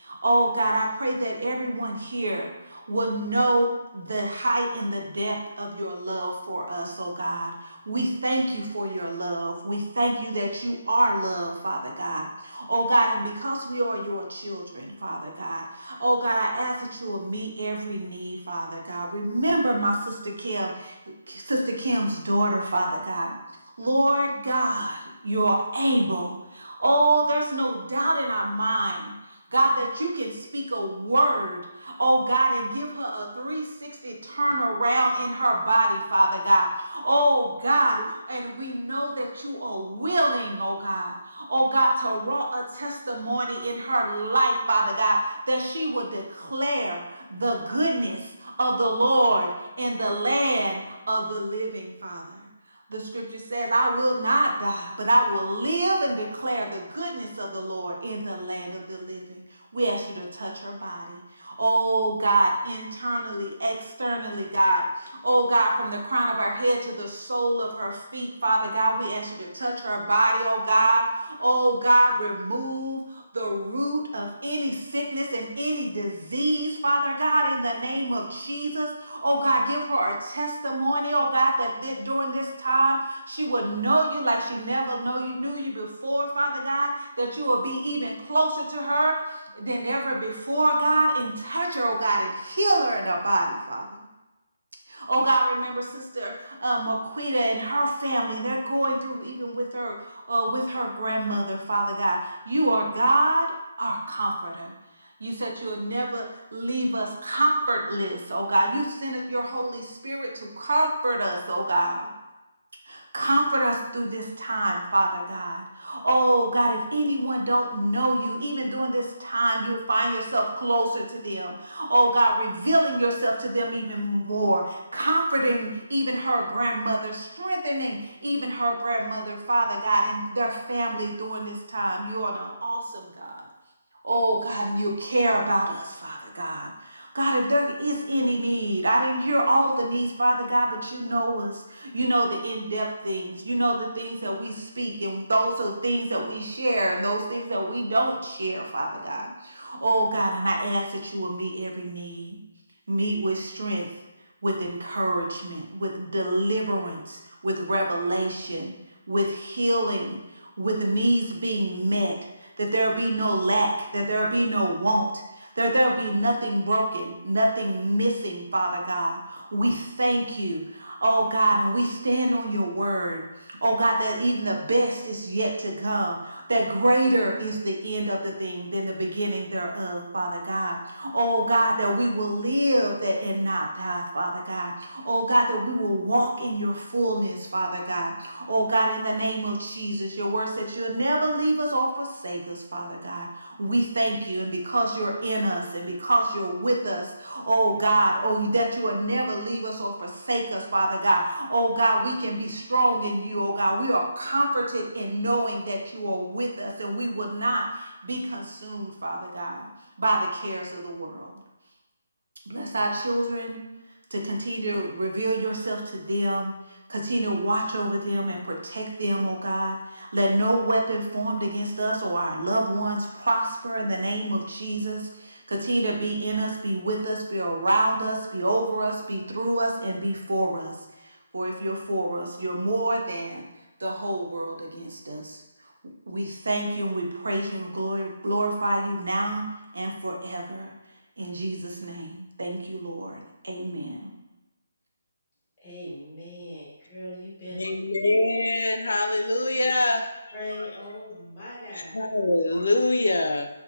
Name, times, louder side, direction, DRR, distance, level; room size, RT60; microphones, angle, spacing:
voice 1, 0.0-21.0 21.3-23.3 23.8-29.1 29.5-52.5 52.9-59.4 59.7-94.0 94.9-104.7 105.2-112.1 112.9-133.5 134.0-152.4 152.9-153.9 154.4-158.7 159.1-162.2 162.4-209.7 210.0-211.3 212.5-213.6 214.1-216.5 216.9-230.7 231.3-233.4 233.8-235.4 236.1-239.5 239.7-240.7 241.2-244.1, right 1 dB, 80° right, 0 dB, 0.5 m, -26 dB
voice 2, 245.6-247.6 250.3-251.9, left 1 dB, 20° left, -8 dB, 1.0 m, -39 dB
voice 3, 247.5-250.1 251.7-253.5, left 2 dB, 85° left, 5 dB, 0.3 m, -24 dB
2.7 x 2.1 x 2.6 m, 1.0 s
hypercardioid pair, 170°, 0 cm